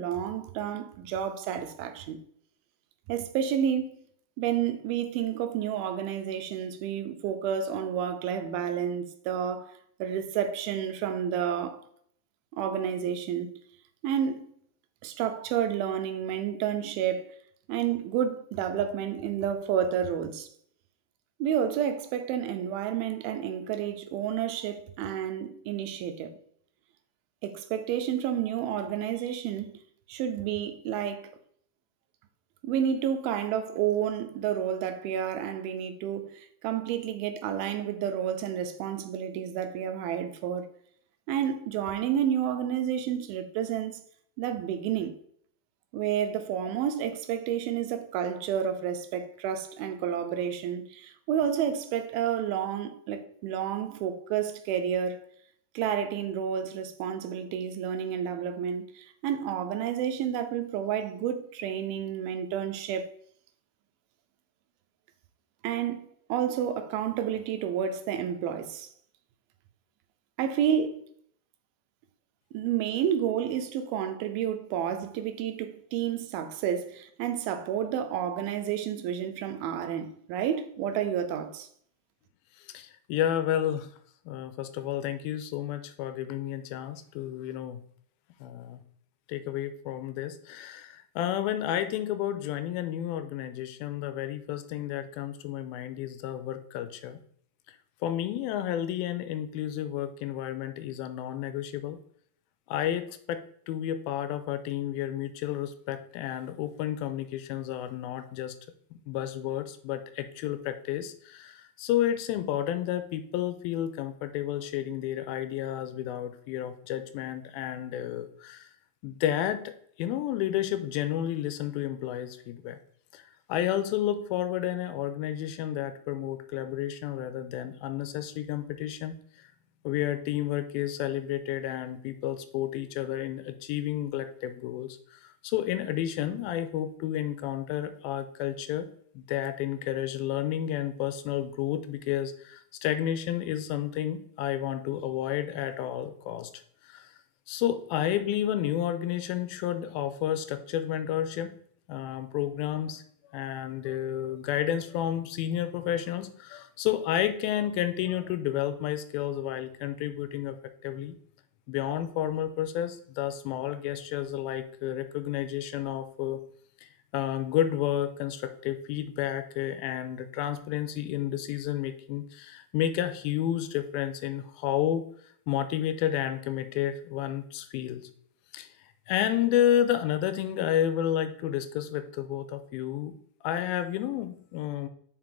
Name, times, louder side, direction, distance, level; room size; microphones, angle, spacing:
voice 1, 0.0-2.2 3.1-3.9 4.4-11.8 12.6-13.5 14.0-14.4 15.0-17.4 17.7-20.5 21.4-26.3 27.4-29.8 30.1-31.4 32.6-40.7 41.3-44.0 44.4-45.1 45.9-55.2 55.8-63.1 65.6-68.9 70.4-71.0 72.5-81.7, right 9 dB, 85° right, 2.5 m, -30 dB
voice 2, 82.6-83.9 84.3-87.8 88.4-88.8 89.3-97.2 98.0-102.0 102.7-108.5 108.9-118.7 119.0-122.8 123.1-123.2 123.5-129.2 129.9-138.9 139.2-146.5 146.8-147.1 147.5-151.5 151.9-153.0 153.3-160.6 160.8-161.2 161.7-166.4 167.1-175.0 175.5-178.0 178.5-178.7 179.1-183.1 183.4-184.9, left 11 dB, 85° left, 2.4 m, -31 dB
5.9 x 4.7 x 3.7 m
omnidirectional pair, 4.3 m